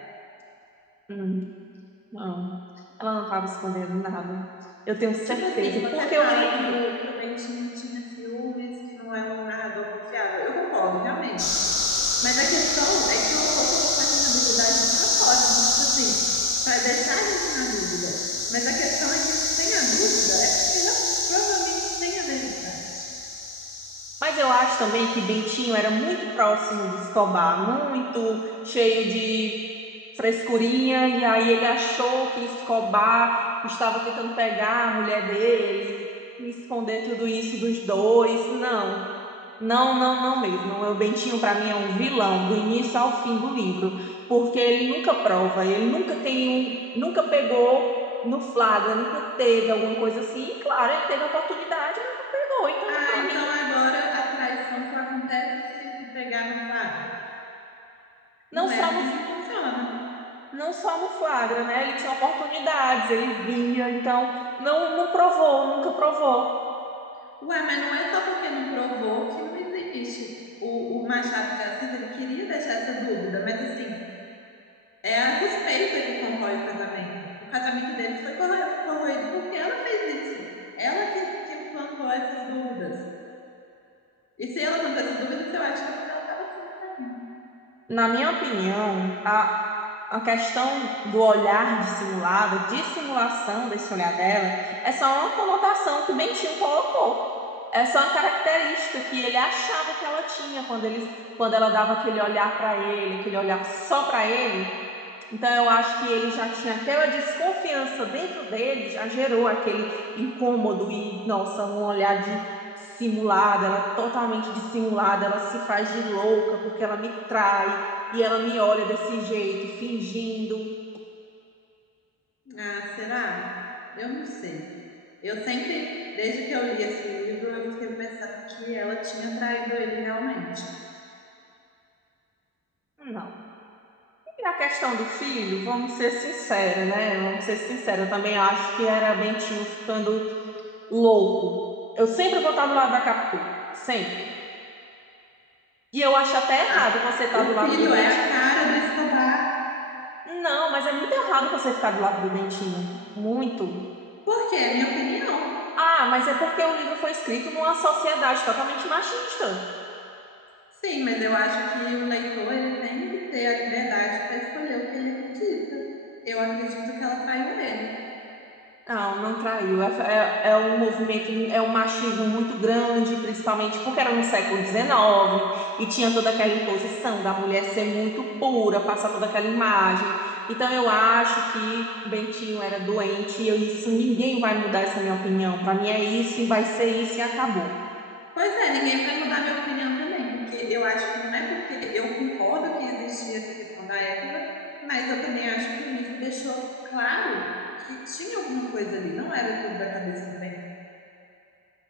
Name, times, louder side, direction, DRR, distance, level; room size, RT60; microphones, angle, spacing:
voice 1, 1.1-1.4 2.1-2.5 3.0-4.4 4.9-6.6 24.2-29.5 30.2-36.1 36.4-39.0 39.6-47.9 48.2-53.5 58.5-59.0 60.5-64.3 64.6-66.5 87.9-89.5 90.1-97.2 97.7-101.0 101.4-104.7 105.4-112.4 113.0-117.8 118.1-120.7 133.0-133.3 134.4-140.2 140.9-141.6 142.0-143.4 143.8-144.3 145.9-148.1 150.3-152.9 153.1-153.8 155.8-159.6 168.9-187.7, right 1 dB, 5° right, 0 dB, 0.3 m, -24 dB
voice 2, 5.3-11.6 12.2-16.2 16.7-18.2 18.5-21.0 21.3-23.1 52.9-57.1 58.5-59.2 59.5-59.9 67.4-70.3 70.6-74.0 75.0-80.5 80.8-82.9 84.4-87.2 122.5-123.5 123.9-124.7 125.2-125.9 126.1-130.7 146.7-146.9 147.3-149.5 154.3-155.5 160.8-165.8 166.2-167.9 188.4-194.4 194.8-197.4 197.8-200.5, left 2 dB, 35° left, 0 dB, 0.9 m, -27 dB
sound 1, 11.4-25.4, left 3 dB, 85° left, 1.0 m, -25 dB
6.4 x 4.4 x 5.1 m, 2.7 s
cardioid pair, 75°, 37 cm